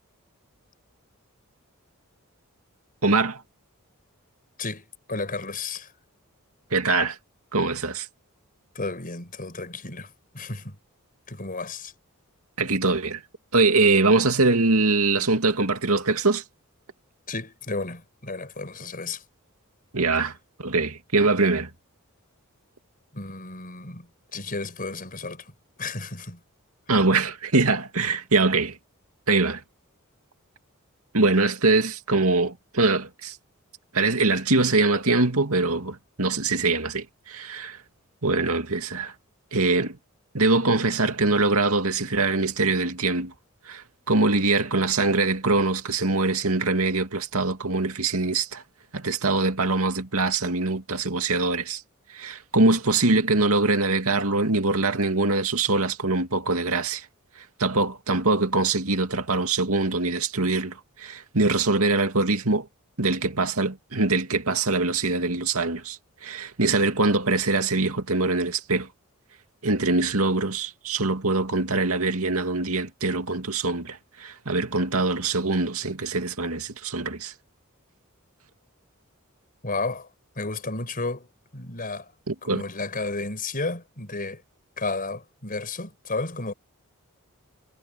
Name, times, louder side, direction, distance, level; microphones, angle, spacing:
voice 1, 3.0-3.4 6.7-7.2 7.5-8.1 12.6-13.2 13.5-16.4 19.9-21.7 26.9-28.8 29.3-29.6 31.1-33.4 33.9-37.8 38.2-39.1 39.5-40.0 40.3-43.3 43.7-48.6 48.9-51.8 52.1-57.0 57.6-62.7 63.0-68.9 69.6-77.3 82.3-82.6, right 3 dB, 75° right, 2.5 m, -23 dB
voice 2, 4.6-5.9 8.8-10.8 11.3-11.9 17.3-19.2 23.1-26.4 79.6-80.1 80.4-81.3 81.5-82.1 82.4-84.4 84.8-86.5, left 3 dB, 40° left, 5.5 m, -33 dB
head